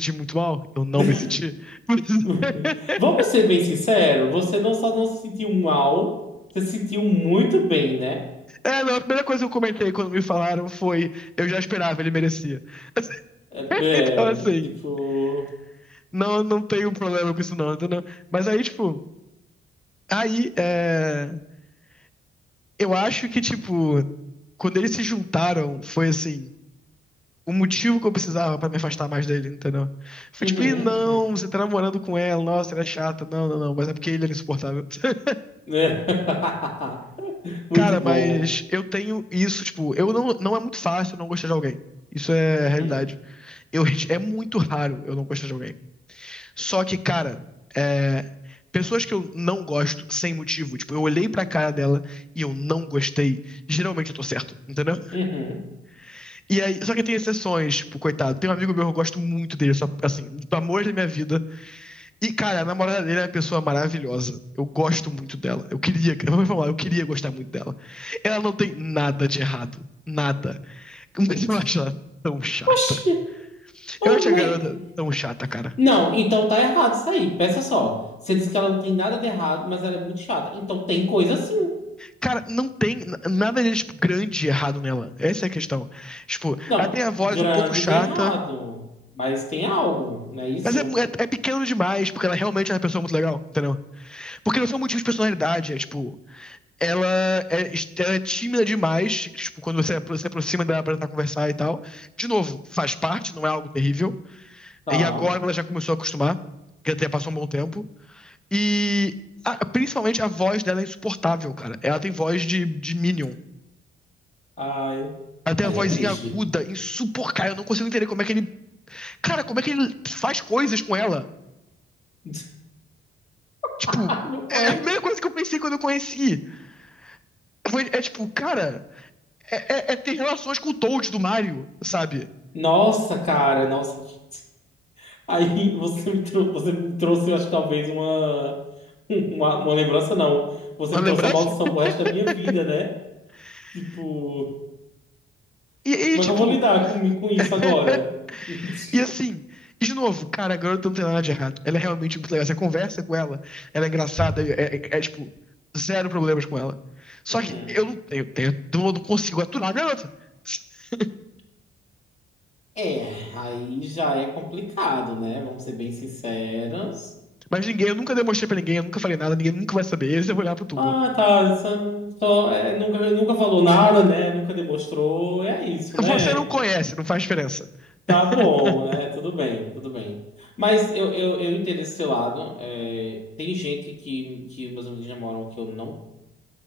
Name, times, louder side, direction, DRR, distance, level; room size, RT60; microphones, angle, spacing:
voice 1, 0.0-3.0 8.6-13.2 13.7-14.7 15.9-19.0 20.1-21.4 22.8-24.1 24.6-26.5 27.5-35.4 37.7-41.8 42.1-45.7 46.1-47.4 47.7-55.2 56.0-71.9 72.2-73.0 73.8-75.8 82.2-88.4 90.6-106.4 106.8-107.8 108.1-109.1 109.4-113.4 115.5-118.5 118.9-121.3 123.9-124.1 124.5-126.7 127.0-127.2 127.6-129.1 129.5-132.3 140.9-141.5 141.8-141.9 142.4-142.5 143.3-144.0 145.8-146.6 147.4-148.0 148.3-155.3 155.7-156.8 157.0-160.1 160.5-161.1 167.5-170.9 175.9-177.7 178.1-178.8, left 1 dB, 5° left, 14 dB, 0.3 m, -24 dB
voice 2, 0.9-1.3 2.2-2.7 3.0-6.1 6.5-8.2 13.5-14.4 14.8-15.5 30.4-31.2 35.7-38.4 42.8-43.0 55.1-55.6 72.7-73.2 74.0-74.5 75.8-81.7 86.7-86.9 87.3-88.8 89.2-90.9 104.9-105.2 114.6-115.1 115.6-116.3 122.2-122.4 124.1-124.9 132.5-133.9 135.0-138.6 139.1-142.9 143.7-144.5 146.1-148.1 148.5-148.9 157.3-157.7 162.8-167.1 170.8-176.4 178.1-180.1 180.6-185.9, left 2 dB, 35° left, 1 dB, 1.5 m, -22 dB
7.2 x 3.7 x 6.4 m, 0.93 s
cardioid pair, 90°, 20 cm